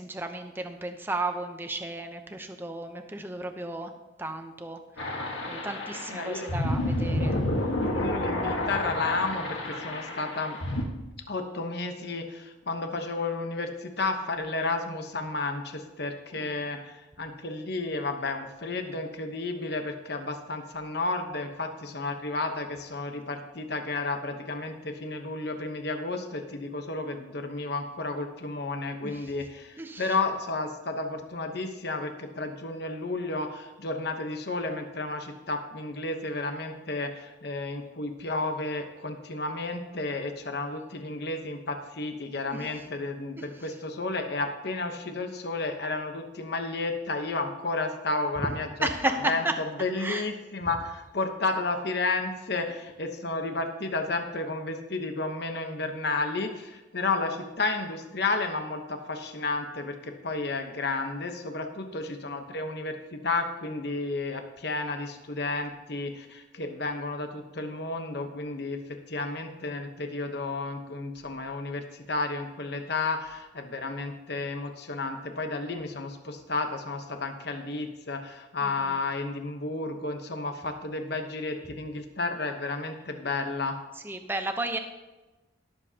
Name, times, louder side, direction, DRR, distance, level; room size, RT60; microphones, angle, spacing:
voice 1, 0.0-3.9 4.2-4.8 5.5-7.3 7.6-7.8 16.4-16.5 29.0-29.1 29.8-30.0 48.8-49.5 50.0-50.2 84.0-84.8, right 2 dB, 10° right, 6 dB, 0.8 m, -33 dB
sound 1, 5.0-10.9, left 1 dB, 85° left, 1.6 m, -30 dB
voice 2, 6.1-6.5 8.0-10.6 11.3-68.8 69.1-83.8, left 3 dB, 60° left, 5 dB, 1.1 m, -32 dB
19.5 x 7.4 x 2.9 m, 1.1 s
head